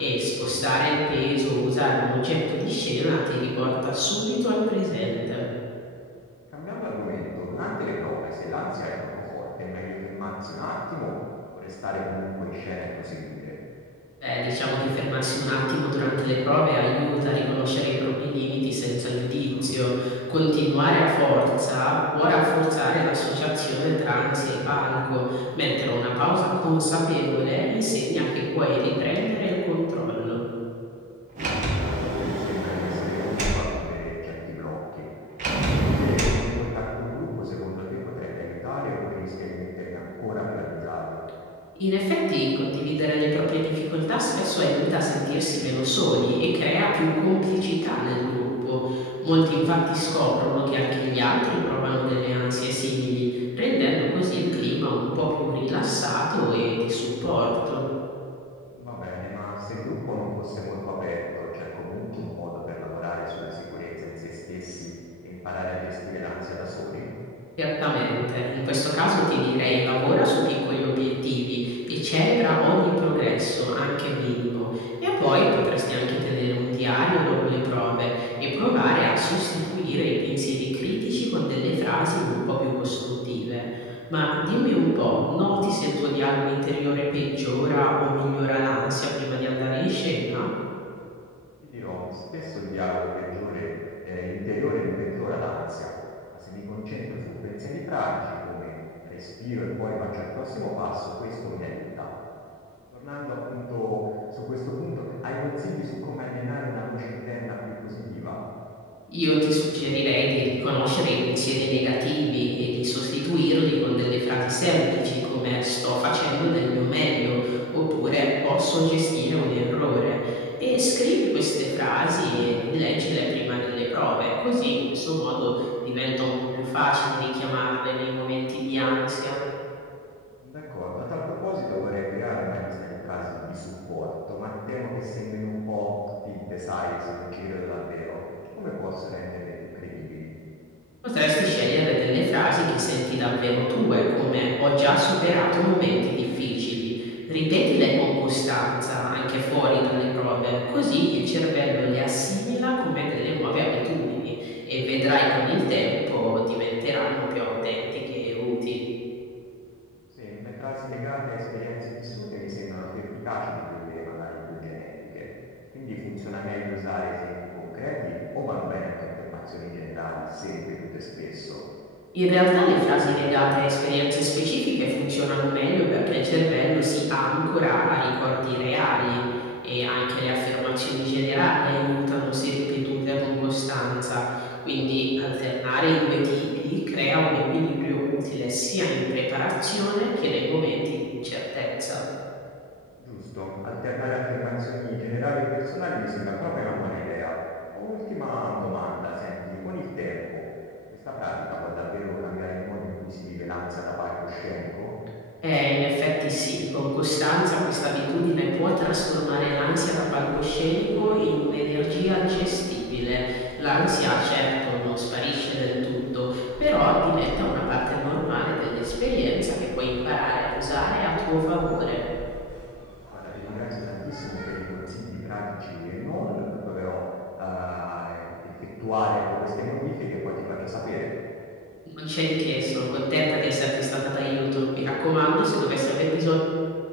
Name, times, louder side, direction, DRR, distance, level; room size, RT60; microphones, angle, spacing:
voice 1, 0.0-5.5 14.2-30.4 41.7-57.8 67.6-90.5 109.1-129.4 141.0-158.9 172.1-192.0 205.4-222.0 232.0-236.3, equal, 60° left, -4 dB, 0.9 m, -24 dB
voice 2, 6.5-11.2 11.5-13.6 19.5-19.7 31.7-35.1 35.7-41.2 49.4-49.5 58.7-65.0 65.2-67.2 91.6-93.7 94.0-95.9 96.3-98.8 99.0-102.1 102.9-108.4 116.0-116.1 130.4-136.0 136.2-138.2 138.5-140.3 160.2-165.3 165.7-171.7 178.9-179.2 184.8-185.2 193.0-197.4 197.7-200.4 200.9-204.9 213.7-214.1 223.1-227.1 227.4-231.1, left 2 dB, 85° left, -4 dB, 0.4 m, -32 dB
Sliding door, 31.3-33.6 35.4-36.4, right 1 dB, 35° right, 0.4 m, -26 dB
sound 1, 208.8-224.9, equal, 15° left, 1.1 m, -41 dB
3.6 x 2.6 x 3.4 m, 2.5 s
head